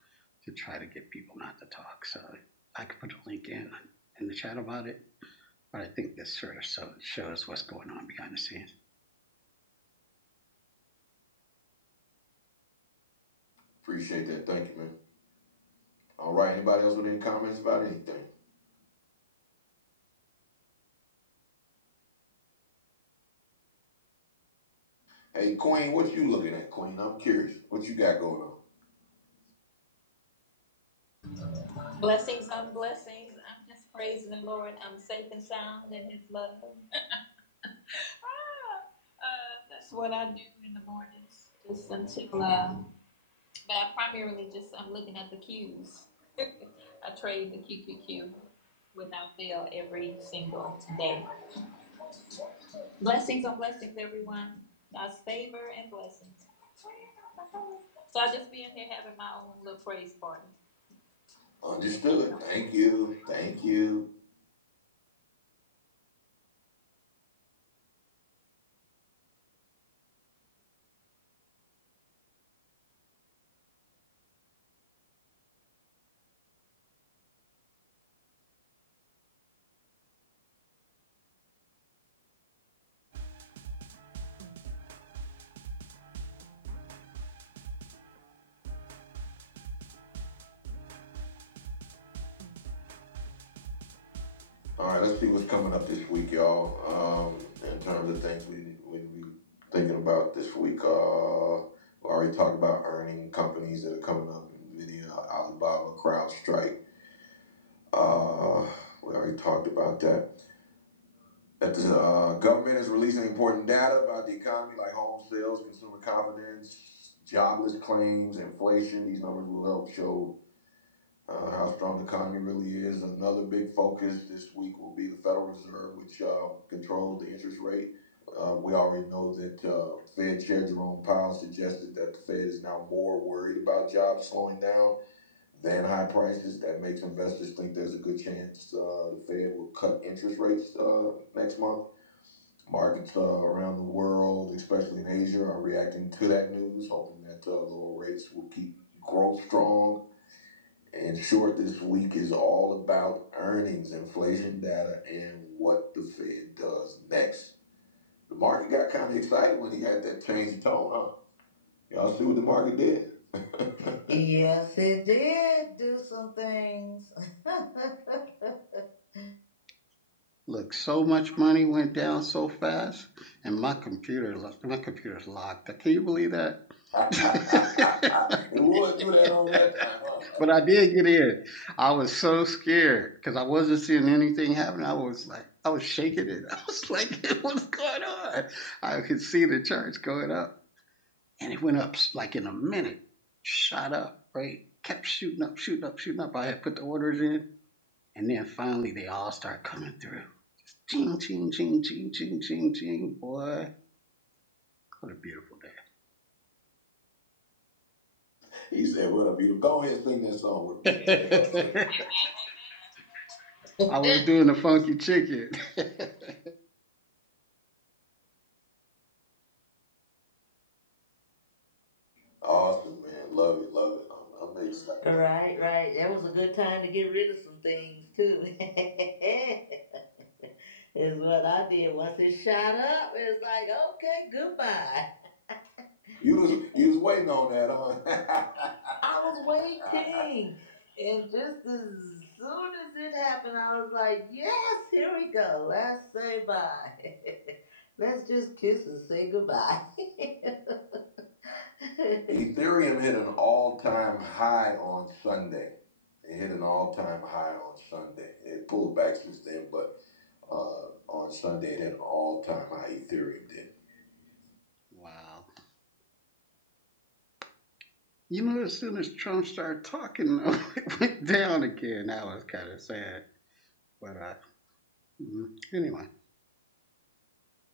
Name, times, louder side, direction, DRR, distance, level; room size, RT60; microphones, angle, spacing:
voice 1, 0.6-2.4 2.7-3.8 4.2-4.9 5.7-8.7 170.5-176.6 177.1-177.9 178.3-178.4 178.7-178.8 179.7-179.8 180.2-190.5 191.4-193.0 193.4-194.6 194.8-197.4 198.2-200.3 200.9-203.7 205.0-205.8 210.8-211.9 213.9-216.5 265.0-265.4 268.3-273.2 274.0-274.3 275.2-276.1, right 1 dB, ahead, 5 dB, 0.5 m, -28 dB
voice 2, 13.8-14.9 16.2-18.2 25.3-28.5 61.6-64.0 94.8-99.3 99.7-101.6 102.0-106.7 107.9-110.3 111.6-120.3 121.3-127.9 128.3-134.9 135.6-141.8 142.7-148.7 149.0-150.0 150.9-157.5 158.3-161.1 161.9-163.1 163.3-164.2 173.6-173.8 176.9-178.2 178.5-180.4 208.5-211.7 222.4-225.0 236.2-239.0 239.8-240.2 252.3-255.7 256.2-259.8 260.5-263.6, left 3 dB, 65° left, 1 dB, 1.3 m, -28 dB
voice 3, 31.2-37.2 37.6-38.9 39.2-41.3 41.6-42.9 43.7-46.0 46.4-48.5 48.9-54.6 54.9-56.3 56.8-60.4 62.1-62.4 62.9-63.0 211.9-214.2, left 3 dB, 20° left, 3 dB, 1.0 m, -35 dB
sound 1, 83.1-88.1 88.6-98.5, right 3 dB, 50° right, 0.4 m, -42 dB
voice 4, 164.1-168.8 169.1-169.3 225.0-228.5 228.8-229.6 230.6-235.0 236.1-236.2 236.7-236.9 239.0-240.5 241.0-246.9 247.2-247.3 247.7-249.8 250.2-250.8 251.4-252.4, left 3 dB, 80° left, 2 dB, 0.9 m, -29 dB
3.7 x 2.6 x 3.6 m, 0.43 s
hypercardioid pair, 140°, 0 cm